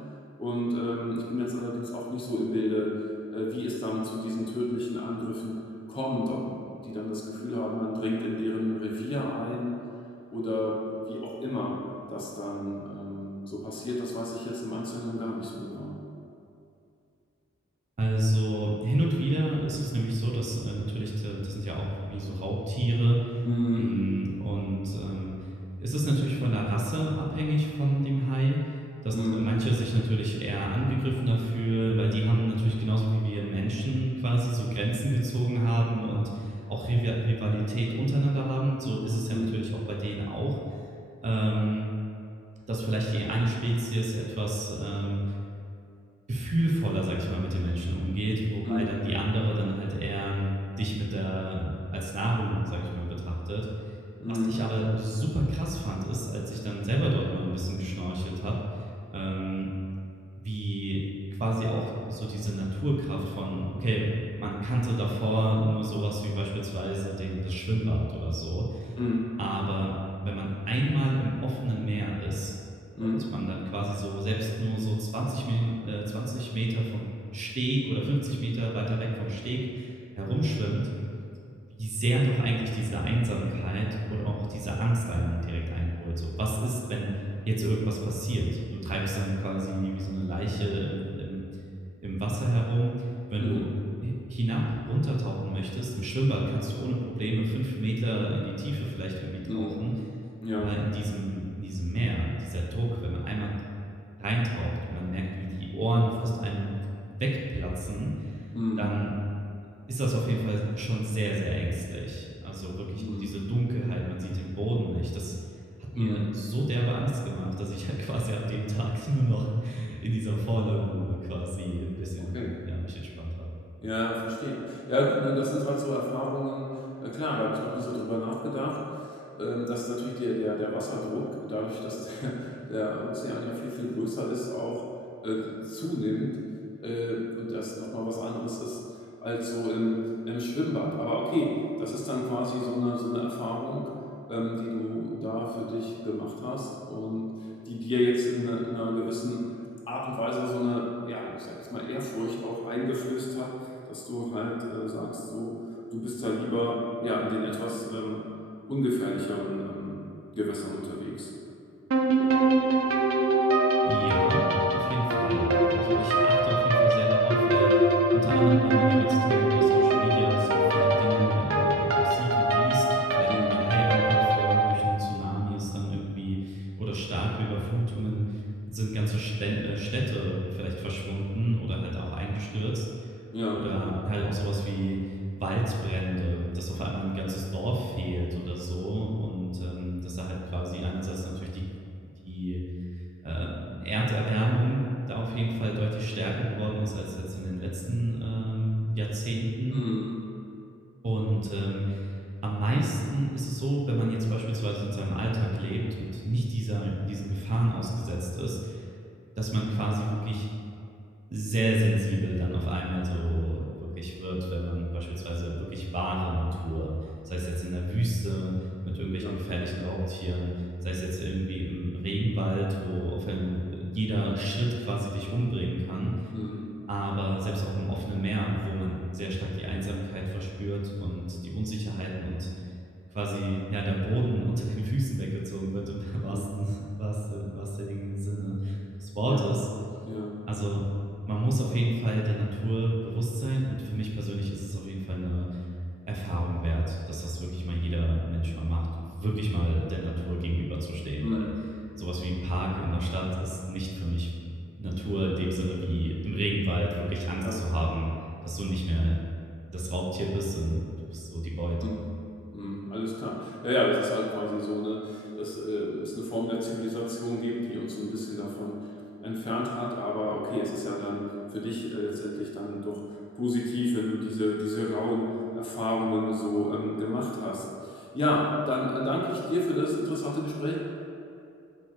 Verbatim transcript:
Und, ähm, ich bin jetzt allerdings auch nicht so im Bilde, äh, wie es dann zu diesen tödlichen Angriffen kommt, ob die dann das Gefühl haben, man dringt in deren Revier ein oder wie auch immer das dann, ähm, so passiert, das weiß ich jetzt im Einzelnen gar nicht so genau. Also, hin und wieder ist es nämlich so, dass, äh, natürlich d das sind ja auch wie so Raubtiere, Mhm. hm, und, ähm, es ist natürlich von der Rasse abhängig von dem Hai, dass Mhm. manche sich natürlich eher angegriffener fühlen, weil die haben natürlich genauso wie wir Menschen quasi so Grenzen gezogen haben und auch Riva Rivalität untereinander haben. So ist es ja Mhm. natürlich auch bei denen auch, ähm, dass vielleicht die eine Spezies etwas, ähm, gefühlvoller, sage ich mal, mit den Menschen umgeht, wobei Mhm. dann die andere dann halt eher dich mit der als Nahrung, sage ich mal, betrachtet. Was ich Mhm. aber super krass fand, ist, als ich dann selber dort mal 'n bisschen geschnorchelt habe, ähm, wie quasi auch so diese Naturkraft von okay, man kannte davor nur so was wie beispielsweise den das Schwimmbad oder so. Mhm. Aber wenn man einmal im offenen Meer ist und Mhm. man dann quasi so selbst nur so zwanzig Min äh, zwanzig Meter vom Steg oder fünfzig Meter weiter weg vom Steg herumschwimmt, wie sehr doch eigentlich diese Einsamkeit oder auch diese Angst einen direkt einholt. So, was ist, wenn jetzt irgendwas passiert? Du treibst dann quasi wie so 'ne Leiche im im im Wasser herum. Wenn du Mhm. hi hinab runtertauchen möchtest im Schwimmbad kannst du ohne Probleme fünf Meter in die Tiefe vielleicht irgendwie Mhm. tauchen, Ja. aber in diesem in diesem Meer, dieser Druck, wenn man einmal reintaucht und man merkt, wie die Ohren fast einem wegplatzen, Mhm. dann ist das auf jeden Fall schon sehr, sehr ängstlich. Also, wirklich auch Mhm. diese Dunkelheit, man sieht den Boden nicht. Das hat mir Mhm. so derbe Angst gemacht, dass ich halt quasi ab dem Tag nur noch in dieser Vorlagoone quasi 'n bisschen, Okay. ja, mich entspannt habe. Ja, verstehe. Ja gut, ne, das sind halt so Erfahrungen äh, klar, da habe ich noch nie so drüber nachgedacht, ähm, dass natürlich der der der Wasserdruck dadurch, dass der der Ozean ja viel, viel größer ist, auch, äh, zunimmt, äh, und das noch mal was anderes ist als so im im Schwimmbad. Aber okay, das ist dann quasi so 'ne so 'ne Erfahrung, ähm, die du da für dich gemacht hast und die dir jetzt in 'ner in 'ner gewissen Art und Weise so 'ne, ja, ich sage jetzt mal, Ehrfurcht auch eingeflößt hat, dass du halt, äh, sagst so, du bist da lieber, ja, in den etwas, ähm, ungefährlicheren, ähm, Gewässern unterwegs. Ja, auf jeden Fall. Also, ich achte auf jeden Fall sehr darauf, weil unter anderem, weil man ja heutzutage über Social Media so viele Dinge, äh, auch sieht und liest, vielleicht Mhm. irgendwie Haiangriffe durch 'n Tsunami ist dann irgendwie oder starke Überflutungen sind ganze Städ äh, Städte vielleicht verschwunden oder halt auch eingestürzt Ja. oder halt auch so was wie Waldbrände, dass auf einmal 'n ganzes Dorf fehlt oder so und, ähm, dass da halt quasi einerseits natürlich die die, ähm, Erderwärmung da auf jeden Fall deutlich stärker geworden ist als jetzt in den letzten, ähm, Jahrzehnten. Mhm. Und, ähm, am meisten ist es so, wenn man jetzt beispielsweise in seinem Alltag lebt und nicht dieser diesen Gefahren ausgesetzt ist, dass man quasi wirklich sehr sensibel dann auf einmal so wirklich wird, wenn man beispielsweise wirklich wahre Natur sei es jetzt in der Wüste mit irgendwelchen Ja. gefährlichen Raubtieren, sei es jetzt irgendwie im Regenwald, wo auf ein jeder Schritt quasi dich umbringen kann, Mhm. aber selbst auch im offenen Meer, wo man sehr stark die Einsamkeit verspürt und die Unsicherheiten und quasi, ja, der Boden unter den Füßen weggezogen wird im wahrsten wahrste wahrsinnigen Sinne des Ja. Wortes. Ja. Also, man muss auf jeden Fall der Natur bewusst sein und für mich persönlich ist es auf jeden Fall 'ne Erfahrung wert, dass das wirklich mal jeder Mensch mal macht, wirklich mal der Natur gegenüberzustehen, weil Mhm. so was wie 'n Park in 'ner Stadt ist nicht für mich Natur in dem Sinne wie im Regenwald wirklich Angst Ja. zu haben, dass du nicht mehr das Raubtier bist, sondern du bist so die Beute. Mhm. Mhm. Alles klar. Ja, ja, das ist halt quasi so 'ne dass, äh, es 'ne Form der Zivilisation gibt, die uns so 'n bisschen davon entfernt hat. Aber okay, es ist ja dann für dich, äh, letztendlich dann doch positiv, wenn du diese diese rauen Erfahrungen so, ähm, gemacht hast. Ja, dann danke ich dir für das interessante Gespräch.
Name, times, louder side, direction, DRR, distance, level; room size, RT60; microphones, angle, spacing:
voice 1, 0.4-2.9 3.3-5.6 5.9-6.4 6.8-9.7 10.3-10.8 11.1-11.7 12.1-15.9 23.4-23.9 29.1-29.4 39.3-39.5 48.6-48.8 54.2-54.5 69.0-69.2 72.9-73.3 93.4-93.6 99.4-99.7 100.4-100.7 108.5-108.9 113.0-113.3 115.9-116.3 122.2-122.5 123.8-126.7 127.0-134.8 135.2-136.3 136.8-138.8 139.2-141.5 141.8-143.9 144.3-147.3 147.7-149.4 149.9-153.5 153.9-155.5 155.9-156.8 157.0-158.2 158.7-160.0 160.3-161.3 173.3-173.5 183.3-183.6 199.7-200.1 219.2-219.3 226.3-226.6 236.3-236.4 239.2-239.4 240.0-240.3 251.2-251.5 257.4-257.6 261.8-261.9 262.5-268.7 269.2-271.2 271.5-273.0 273.4-275.3 275.6-280.8, left 1 dB, 25° left, -3 dB, 0.5 m, -30 dB
voice 2, 18.0-23.4 23.8-25.4 25.8-28.7 29.0-40.6 41.2-41.9 42.7-45.4 46.3-53.7 54.3-58.6 59.1-59.7 60.4-61.0 61.4-68.9 69.4-70.0 70.2-72.5 73.3-77.1 77.3-80.9 81.7-87.1 87.5-91.4 92.0-93.7 94.0-100.0 100.6-103.5 104.2-106.7 107.1-108.4 108.8-109.1 109.9-115.3 115.9-123.5 163.8-178.4 178.7-182.9 183.5-191.6 192.2-192.6 193.2-199.8 201.0-202.1 202.4-208.8 209.4-210.5 211.3-217.0 217.2-218.5 218.8-220.5 220.8-226.3 226.9-232.5 233.1-239.7 240.5-240.8 241.3-245.6 246.1-251.5 252.0-258.1 258.4-259.2 259.7-261.8, right 1 dB, 35° right, -1 dB, 0.5 m, -29 dB
sound 1, 161.9-174.7, right 2 dB, 85° right, 0.5 m, -23 dB
4.3 x 3.8 x 3.0 m, 2.5 s
head